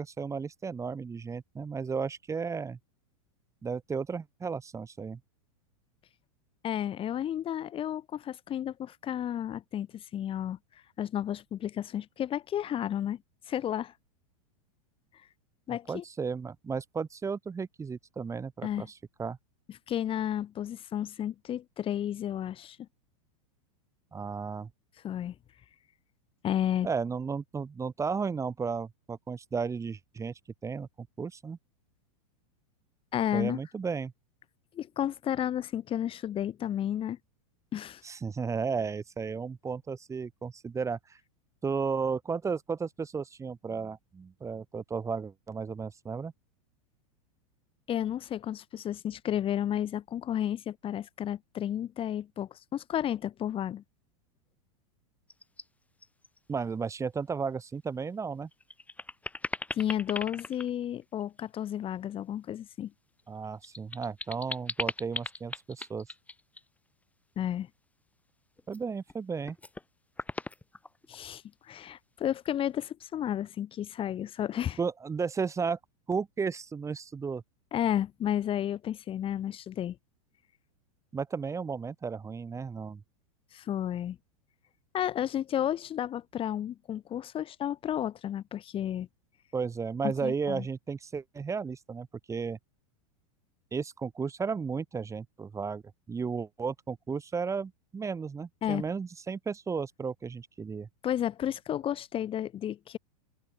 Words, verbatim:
saiu uma lista enorme de gente, né? Mas eu acho que é. Deve ter outra relação isso aí. É, eu ainda, eu confesso que eu ainda vou ficar atenta, assim, ó, às novas publicações, porque vai que erraram, né? Sei lá, vai Mas que. pode ser, ma- mas pode ser outro requisito também, né, para É, classificar. eu fiquei na posição cento e três, eu acho. Ah, Foi. É, é, não, não, não, não tá ruim não para a quantidade de gente que tem no concurso, né? é, Foi é não- muito bem. e considerando, assim, que eu não estudei também, né? É, isso aí é um ponto a se considerar. Tu, quantas, quantas pessoas tinham para para tua vaga, mais ou menos, lembra? Eu não sei quantas pessoas se inscreveram, mas a concorrência parece que era trinta e poucos, uns quarenta por vaga. Mas, mas tinha tanta vaga assim também, não, né? Tinha doze ou quatorze vagas, alguma coisa assim. Ah, sim. Ah, então botei umas quinhentas pessoas. É. Foi bem, foi bem. Eu fiquei meio decepcionada, assim, que saiu, sabe? Co- Decepcionar com o que se tu não estudou. É, mas aí eu pensei, né? Eu não estudei. Mas também o momento era ruim, né? Não... Foi. A, a gente ou estudava para um concurso ou estudava para outro, né? Porque Pois é, não mas tinha aí a como. gente tem que ser realista, né? Porque esse concurso era muita gente por vaga. E o outro concurso era menos, né? Tinha É, menos de cem pessoas para o que a gente queria. pois é, por isso que eu gostei de, de que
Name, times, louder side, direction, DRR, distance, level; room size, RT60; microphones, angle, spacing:
voice 1, 0.0-2.8 3.6-5.2 15.7-18.9 19.2-19.4 24.1-24.7 26.8-30.3 30.6-30.9 31.2-31.6 33.3-34.1 38.0-41.0 41.6-46.3 56.5-58.5 63.3-66.1 68.7-69.6 74.8-75.8 76.1-77.4 81.1-83.0 89.5-92.6 93.7-95.8 96.1-100.9, right 5 dB, 15° right, 3.2 m, -34 dB
voice 2, 6.6-10.6 11.0-13.2 13.5-13.9 15.7-16.0 18.6-18.9 19.9-22.8 25.0-25.3 26.4-26.9 33.1-33.6 34.7-37.2 37.7-38.0 47.9-53.8 59.7-62.9 67.4-67.7 71.1-71.4 71.7-74.8 77.7-80.0 83.5-84.2 84.9-89.1 90.0-90.6 98.6-98.8 101.0-103.0, left 10 dB, 30° left, 3.4 m, -32 dB
sound 1, 55.3-55.6 56.0-56.4 56.7-56.8 58.0-58.1 58.5-61.6 63.2-66.7 68.6-69.1 69.5-69.8 70.2-71.2, left 2 dB, 10° left, 4.1 m, -38 dB
open air
hypercardioid pair, 120°, 19 cm